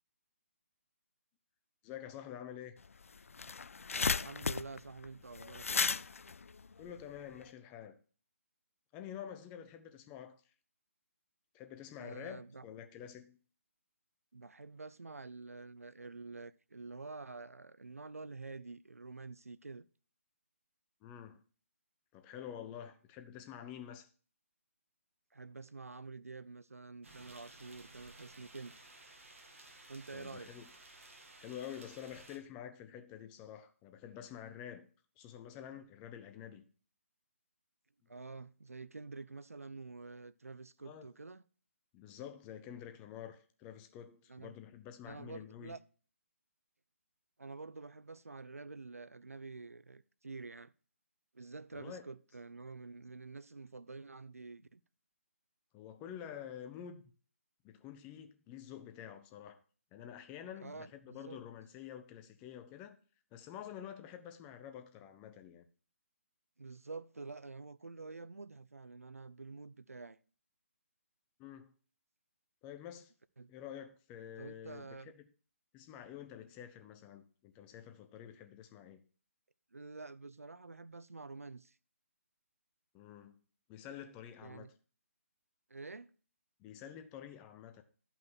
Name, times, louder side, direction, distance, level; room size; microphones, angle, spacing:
voice 1, 1.8-2.8 6.8-8.0 8.9-10.5 11.5-13.4 21.0-21.4 22.1-24.1 30.1-30.7 31.1-34.9 35.2-36.6 40.8-41.1 41.9-45.8 51.7-52.1 55.7-57.0 57.6-59.6 59.9-63.0 63.3-65.7 71.4-71.7 72.6-73.1 73.5-75.2 75.7-79.0 82.9-84.7 86.6-87.8, left 9 dB, 20° left, 0.8 m, -48 dB
sound 1, 2.8-2.9 3.2-7.4, left 5 dB, 70° left, 0.4 m, -35 dB
voice 2, 3.9-5.9 12.0-12.6 14.3-19.9 25.3-28.7 29.9-30.5 38.1-41.4 44.3-44.5 45.0-45.8 47.4-50.7 51.3-54.8 60.6-61.4 66.6-70.2 73.4-73.5 74.4-75.1 78.3-78.4 79.7-81.8 84.4-84.7 85.7-86.1, right 3 dB, 80° right, 0.6 m, -48 dB
sound 2, 27.0-32.4, right 2 dB, 60° right, 2.2 m, -56 dB
11.5 x 5.6 x 4.3 m
figure-of-eight pair, 140°, 8 cm